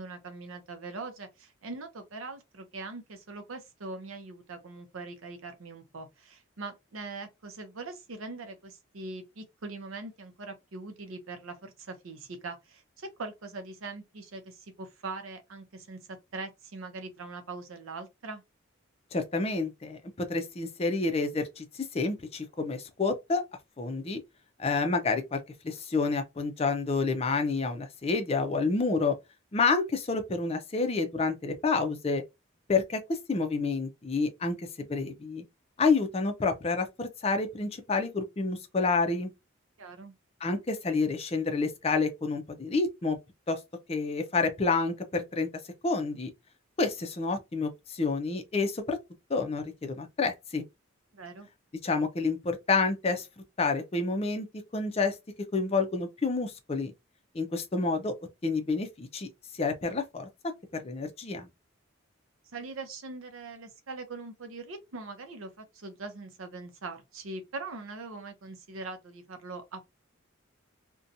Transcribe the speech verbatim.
una camminata veloce e noto peraltro che anche solo questo mi aiuta comunque a ricaricarmi un po'. Ma, ehm, ecco, se volessi rendere questi piccoli momenti ancora più utili per la forza fisica, c'è qualcosa di semplice che si può fare anche senza attrezzi, magari tra una pausa e l'altra? Certamente, potresti inserire esercizi semplici come squat, affondi, eh, magari qualche flessione appoggiando le mani a una sedia o al muro, ma anche solo per una serie durante le pause, perché questi movimenti, anche se brevi, aiutano proprio a rafforzare i principali gruppi muscolari. Chiaro? Anche salire e scendere le scale con un po' di ritmo, piuttosto che fare plank per trenta secondi. Queste sono ottime opzioni e soprattutto non richiedono attrezzi. Vero? Diciamo che l'importante è sfruttare quei momenti con gesti che coinvolgono più muscoli. In questo modo ottieni benefici sia per la forza che per l'energia. Salire e scendere le scale con un po' di ritmo magari lo faccio già senza pensarci, però non avevo mai considerato di farlo a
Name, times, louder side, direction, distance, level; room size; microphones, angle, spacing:
voice 1, 0.0-18.4 39.8-40.1 51.1-51.5 62.5-69.9, right 3 dB, 75° right, 0.6 m, -42 dB
voice 2, 19.1-23.4 23.8-24.2 24.6-29.1 29.5-32.2 32.7-35.4 35.8-39.3 40.4-43.2 43.5-43.6 43.9-45.5 45.8-46.3 46.8-49.0 49.3-50.6 51.8-53.3 53.6-54.5 54.7-55.2 55.5-56.9 57.3-58.1 58.4-59.3 59.5-60.3 60.7-61.5, left 4 dB, 30° left, 0.4 m, -29 dB
2.7 x 2.2 x 2.5 m
head